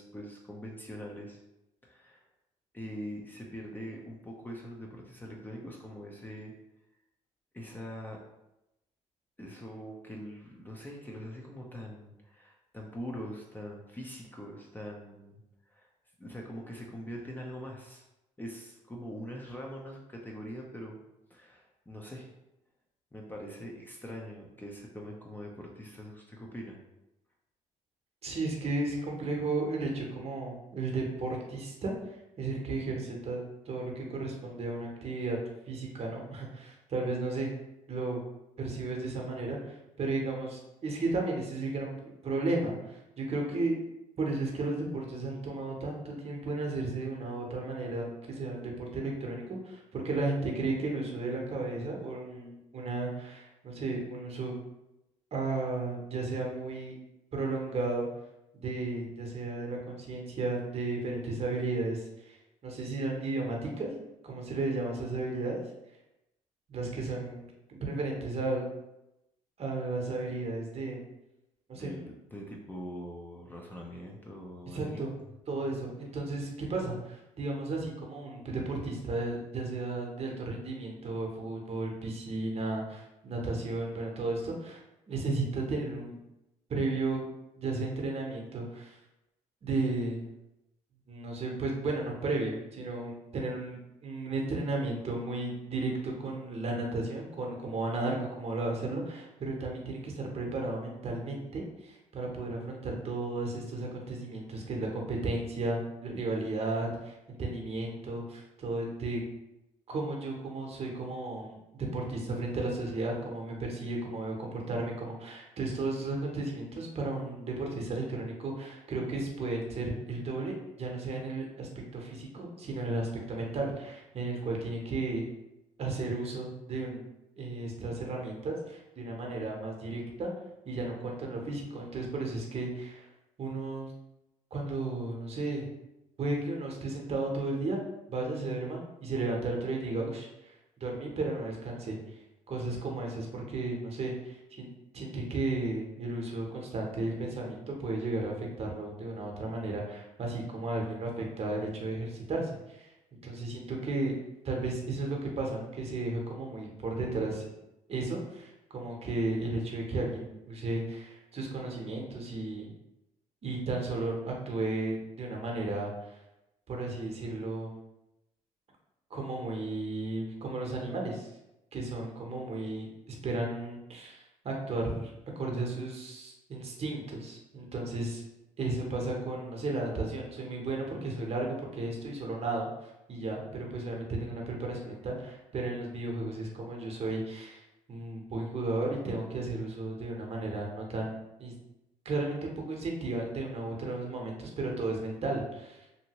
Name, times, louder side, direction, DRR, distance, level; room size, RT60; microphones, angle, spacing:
voice 1, 0.0-1.4 1.8-2.2 2.7-6.5 7.5-8.2 9.4-15.4 15.7-15.9 16.2-18.0 18.4-21.0 21.3-22.3 23.1-26.8 71.7-75.1, equal, 15° left, -1 dB, 0.6 m, -43 dB
voice 2, 28.2-35.4 35.7-37.5 37.9-38.2 38.6-42.0 42.2-43.8 44.2-54.6 55.3-57.0 57.3-58.1 58.5-62.4 62.6-65.6 66.7-68.7 69.6-71.0 71.7-71.9 74.7-75.2 75.5-84.8 85.1-86.2 86.7-87.2 87.5-89.0 89.6-90.3 91.1-109.2 109.9-125.2 125.8-127.1 127.4-130.3 130.6-133.1 133.4-133.9 134.5-135.7 136.2-137.8 138.1-142.2 142.5-144.7 144.9-152.9 153.2-154.1 154.4-157.5 157.9-162.7 163.4-166.2 166.7-167.8 169.1-171.3 171.7-178.2 178.6-191.6 192.0-195.8, right 2 dB, 50° right, 0 dB, 0.9 m, -34 dB
2.7 x 2.6 x 2.9 m, 0.91 s
supercardioid pair, 70°, 14 cm